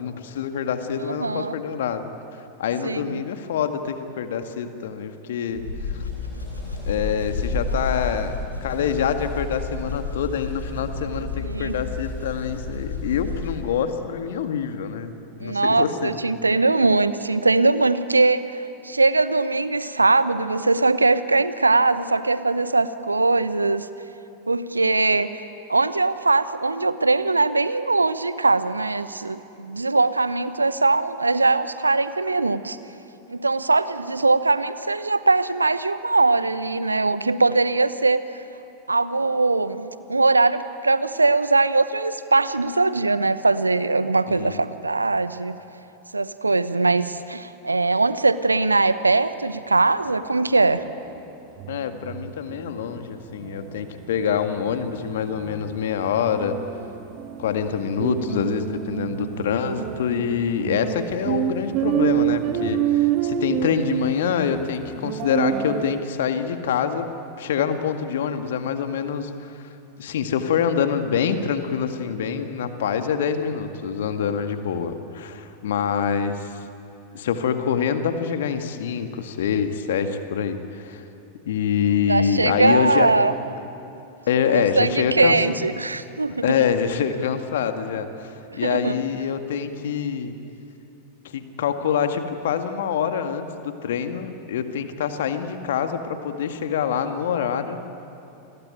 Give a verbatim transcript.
não preciso acordar cedo, mas não posso perder o horário. Aí no Sim. domingo é foda ter que acordar cedo também, porque é, você já tá calejado de acordar a semana toda, aí no final de semana ter que acordar cedo também. Eu que não gosto, pra mim é horrível, né? Não sei você. Eu te entendo muito, te entendo muito, porque chega domingo e sábado, você só quer ficar em casa, só quer fazer suas coisas, porque onde eu faço, onde eu treino, né, bem longe de casa, né? Deslocamento é só é já uns quarenta minutos. Então só de deslocamento você já perde mais de uma hora ali, né? O que poderia ser algo, um horário para você usar em outras partes do seu dia, né? Fazer alguma coisa da faculdade, essas coisas. Mas é, onde você treina é perto de casa? Como que é? É, pra mim também é longe, assim. Eu tenho que pegar um ônibus de mais ou menos meia hora, quarenta minutos, às vezes dependendo do trânsito, e essa aqui é um grande problema, né? Porque se tem trem de manhã, eu tenho que considerar que eu tenho que sair de casa, chegar no ponto de ônibus é mais ou menos, sim, se eu for andando bem tranquilo assim, bem na paz, é dez minutos andando de boa, mas se eu for correndo dá pra chegar em cinco, seis, sete, por aí, e aí eu já é, é já chega cansado. É, já chego cansado já. E aí eu tenho que, que calcular tipo quase uma hora antes do treino. Eu tenho que estar saindo de casa para poder chegar lá no horário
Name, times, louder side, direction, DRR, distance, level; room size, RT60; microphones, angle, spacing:
voice 1, 0.0-2.1 2.6-5.6 5.9-6.1 6.9-16.2 44.3-44.7 51.7-56.6 57.4-67.1 67.4-69.6 70.0-76.6 77.1-81.0 81.5-83.1 84.3-85.4 86.4-90.4 91.2-97.8, left 7 dB, 60° left, 7 dB, 1.9 m, -25 dB
voice 2, 1.1-1.5 2.8-3.2 11.4-11.7 15.4-23.9 24.5-25.3 25.7-32.8 33.3-38.2 38.9-45.6 46.1-50.8 82.1-83.3 84.5-86.6 88.5-89.0, right 3 dB, 80° right, 14 dB, 1.0 m, -21 dB
sound 1, 5.5-13.8, left 3 dB, 85° left, 7.8 m, -31 dB
sound 2, 50.7-50.8 51.2-51.3 51.6-66.0, right 11 dB, 40° right, 1.4 m, -28 dB
29.0 x 21.5 x 9.1 m, 2.9 s
figure-of-eight pair, 90°, 0 cm